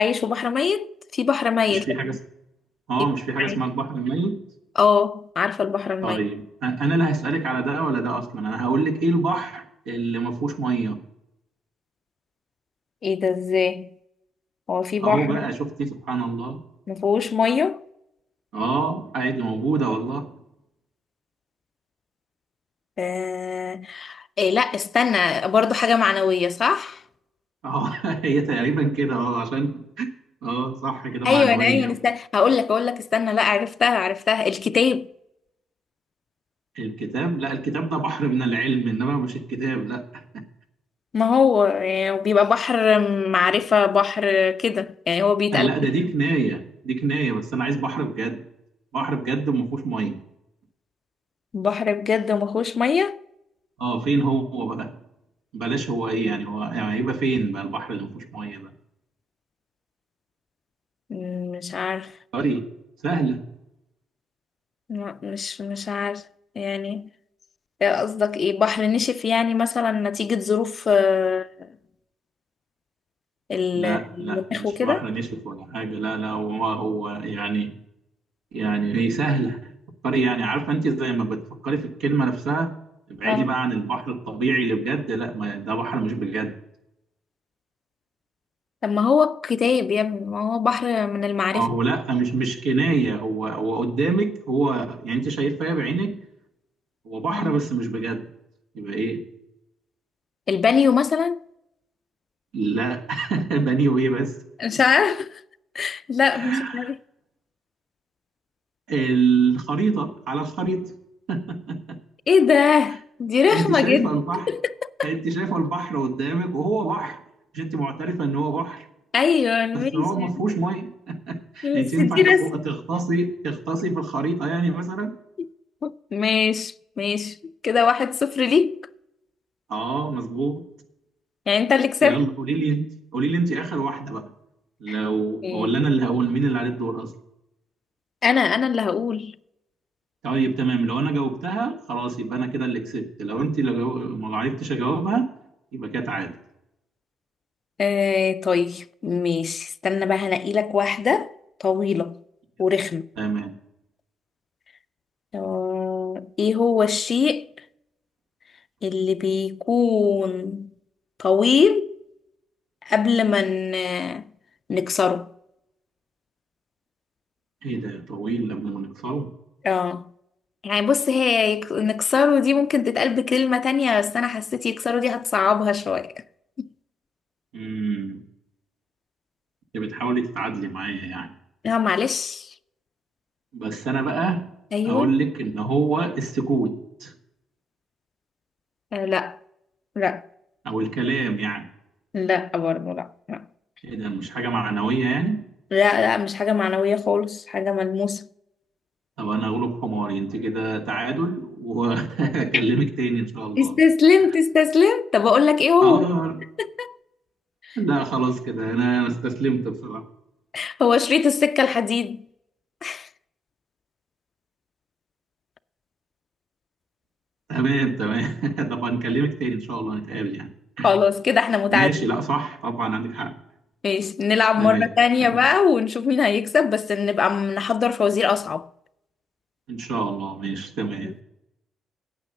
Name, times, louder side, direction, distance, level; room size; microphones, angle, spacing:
voice 1, 0.0-1.9 3.4-3.6 4.8-6.2 13.0-13.9 14.7-15.4 16.9-17.8 23.0-27.0 31.2-35.1 41.1-45.7 46.0-46.1 51.5-53.2 61.1-62.1 64.9-66.2 66.6-67.1 67.8-71.5 73.5-75.0 83.2-83.5 88.8-91.7 97.3-97.6 100.5-101.4 104.6-105.4 105.8-106.9 112.3-114.1 114.5-114.6 115.0-115.1 119.1-120.3 121.6-122.6 125.8-127.4 127.6-128.8 131.5-132.2 134.9-135.0 135.4-135.7 138.2-139.3 147.8-151.3 151.6-152.2 152.6-153.1 155.3-157.4 158.8-160.7 161.2-162.0 162.9-164.2 164.7-165.3 169.6-170.1 170.6-176.1 176.6-176.7 181.6-182.5 184.7-185.1 188.9-189.4 190.0-190.2 192.1-193.4 195.7-198.3 203.6-206.1 206.6-207.0 207.7-207.8 210.5-212.2 212.8-213.1 220.8-222.2 223.8-228.7 231.0-231.2, left 6 dB, 45° left, 0.3 m, -21 dB
voice 2, 1.7-2.2 2.9-4.4 6.0-11.0 15.0-16.6 18.5-20.3 27.6-30.1 30.4-31.9 36.7-40.0 45.5-48.4 48.9-50.2 53.8-55.0 55.5-58.7 62.3-62.6 63.0-63.4 73.7-77.7 78.5-79.6 80.0-82.7 83.2-86.5 91.5-96.2 97.0-98.3 98.7-99.2 102.5-104.3 106.3-106.9 108.9-110.9 111.3-112.0 113.5-114.5 115.0-117.2 117.5-118.8 119.7-125.1 129.7-130.6 132.0-132.8 133.1-134.3 134.8-137.1 140.2-145.3 145.7-146.3 153.2-153.5 167.6-169.3 177.5-178.2 179.7-181.3 183.5-184.4 184.8-187.1 190.6-191.6 193.8-195.4 199.2-203.7 205.8-206.4 207.8-210.0 217.5-220.5 220.8-220.9 221.7-223.4 224.6-224.9 225.2-225.4 229.7-231.1, right 3 dB, 90° right, 1.4 m, -25 dB
9.1 x 8.3 x 6.5 m
cardioid pair, 90°, 0 cm